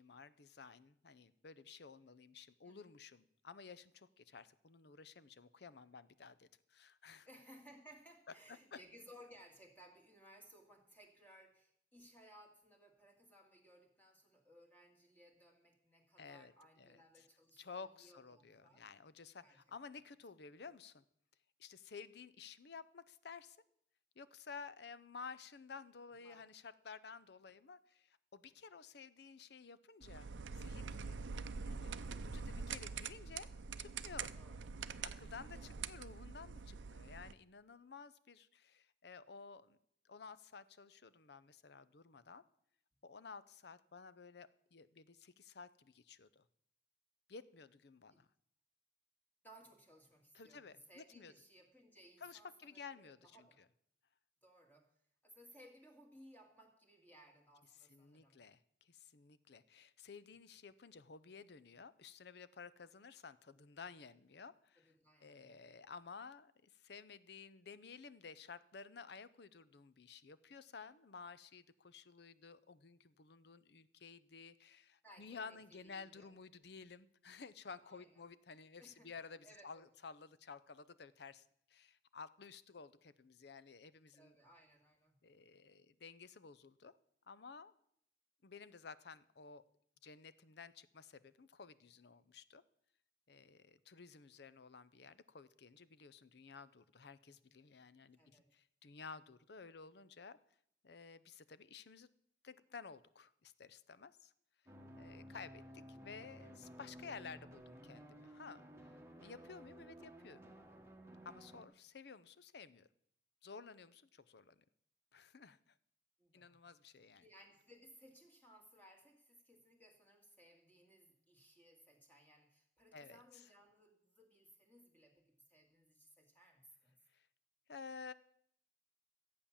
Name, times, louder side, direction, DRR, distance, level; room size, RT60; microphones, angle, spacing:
voice 1, 0.0-7.3 8.5-8.8 16.2-16.5 16.8-17.3 17.6-21.0 21.6-23.6 24.2-31.2 31.6-33.5 33.8-34.3 35.0-39.8 40.0-42.4 43.0-46.4 47.3-48.3 50.3-51.3 52.2-53.5 57.9-64.9 65.2-84.4 85.2-87.0 87.3-87.7 88.4-89.6 90.0-92.6 93.3-100.4 100.8-102.1 102.4-104.3 105.0-110.4 111.2-112.9 113.4-114.6 115.1-115.7 116.3-117.3 122.9-123.5 127.1-127.3 127.7-128.1, left 5 dB, 60° left, 16 dB, 0.6 m, -54 dB
voice 2, 7.2-18.9 19.4-19.6 26.2-26.4 32.0-32.3 34.3-34.7 35.5-35.8 48.1-48.2 49.4-53.6 54.4-54.9 55.2-58.4 64.8-65.6 75.0-76.3 77.8-78.1 78.8-79.1 79.4-79.8 84.1-85.2 98.2-98.5 105.0-105.3 116.2-116.7 117.2-127.0, equal, 10° left, 1 dB, 1.9 m, -62 dB
Printer Buttons, 30.0-37.3, right 5 dB, 85° right, 0.6 m, -45 dB
sound 1, 104.7-111.7, equal, 15° right, 1.2 m, -56 dB
14.0 x 8.5 x 7.2 m, 0.70 s
head